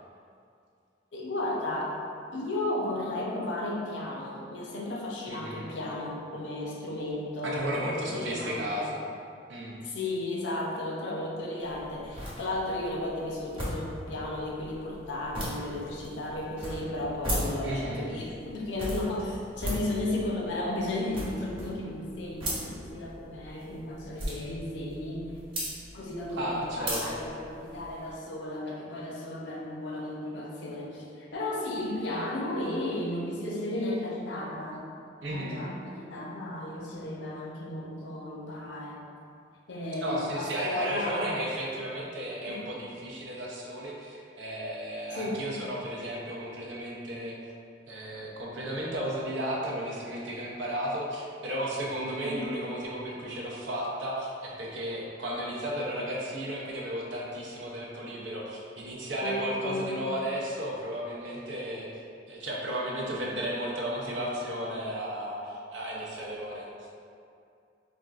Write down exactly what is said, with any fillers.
Sì, guarda, io vorrei provare il piano. Mi ha sempre affascinato il Mhm. piano come strumento Anche quello molto e lo... sofisticato. Mm. Sì, esatto, lo trovo molto elegante. Tra l'altro io una volta mi sono preso un piano di quelli portatili con l'elettricità e così, però poi l'ho lasciato Mhm. lì, perché non- c'è bisogno secondo me anche di qualcuno che mi insegni, che decida con me, che mi faccia vedere i disegni, così da poter Ah, certo. imparare, praticare da sola, perché poi da sola perdo un po' la motivazione. Però sì, il piano e non mi dispiacerebbe neanche la chitarra. Eh Mhm. già, la chitarra mi piacerebbe anche molto imparare. No, Eh, sì, sì, hai, hai ragione che aspetto, effettivamente è un po' difficile da soli. Eh, sì, anch'io sono, per esempio, completamente, eh, completamente autodidatta con gli strumenti che ho imparato, però secondo me mhm, l'unico motivo per cui ce l'ho fatta è perché quando ho iniziato ero ragazzino e quindi avevo tantissimo tempo libero. Iniziare qualcosa di nuovo mm, adesso probabilmente, eh, cioè, probabilmente perderei molto la motivazione a, a iniziare ora.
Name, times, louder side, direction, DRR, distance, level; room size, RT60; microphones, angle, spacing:
voice 1, 1.1-2.0 2.3-8.9 9.8-25.3 25.9-34.8 35.3-39.0 39.7-41.4 42.4-42.7 45.1-45.4 52.2-52.5 59.2-60.0 63.0-63.3, left 1 dB, 70° left, -3 dB, 0.6 m, -34 dB
voice 2, 5.3-5.7 7.4-9.0 9.5-9.8 17.6-18.1 26.3-27.0 35.2-35.6 40.0-47.4 47.9-62.0 62.3-66.7, right 1 dB, 80° right, -4 dB, 0.6 m, -34 dB
sound 1, 11.6-28.1, equal, 30° right, 1.1 m, -38 dB
4.2 x 2.4 x 2.4 m, 2.5 s
head